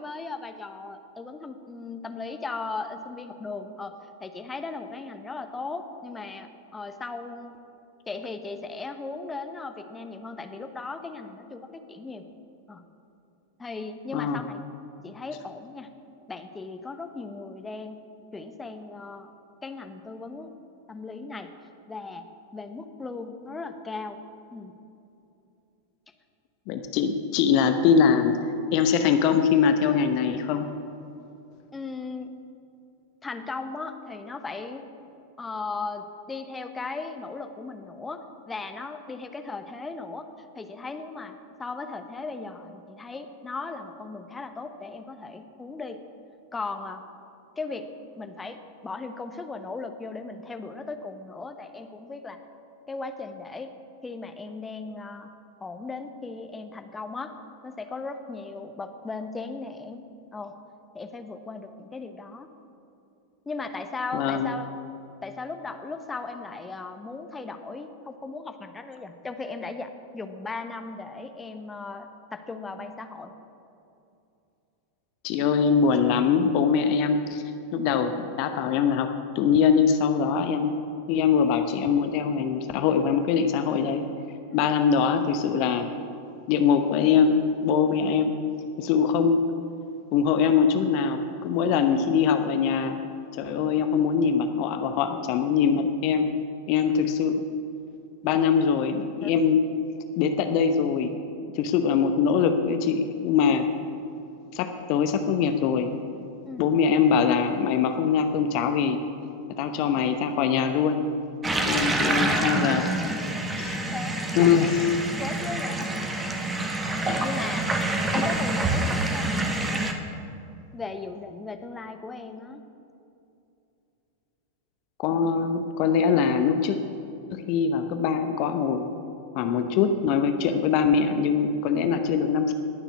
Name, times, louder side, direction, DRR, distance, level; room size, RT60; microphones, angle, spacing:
voice 1, 0.0-3.9 4.2-7.6 8.1-12.2 12.7-12.8 13.6-14.6 15.0-15.9 16.3-18.0 18.3-19.3 19.6-20.5 20.9-21.5 21.9-22.3 22.5-24.2 24.5-24.8 31.7-32.3 33.2-34.9 35.4-40.3 40.5-46.0 46.5-47.0 47.6-47.9 48.2-48.6 48.8-52.4 52.9-53.7 54.0-55.3 55.6-57.3 57.6-60.0 60.3-60.5 60.9-62.5 63.5-64.7 65.2-73.3 84.5-84.7 91.9-92.3 99.1-99.3 106.5-106.7 113.9-115.9 117.2-117.7 118.1-119.8 120.7-122.6, left 3 dB, 15° left, 7 dB, 1.1 m, -37 dB
voice 2, 26.7-28.4 28.7-30.7 64.1-64.5 75.2-77.4 77.7-80.7 81.1-84.1 84.5-85.9 86.5-87.4 87.6-88.3 88.8-89.4 90.1-93.0 93.4-96.3 96.7-97.4 98.2-99.6 100.2-101.1 101.5-103.7 104.5-106.0 106.6-109.0 109.6-111.0 111.7-112.9 113.6-113.9 114.4-114.8 117.1-117.3 118.1-118.2 125.0-126.8 127.3-128.9 129.3-132.5, left 6 dB, 45° left, 7 dB, 0.9 m, -23 dB
sound 1, 111.4-119.9, right 2 dB, 15° right, 1.5 m, -27 dB
19.5 x 7.1 x 8.4 m, 2.7 s
figure-of-eight pair, 90°, 0 cm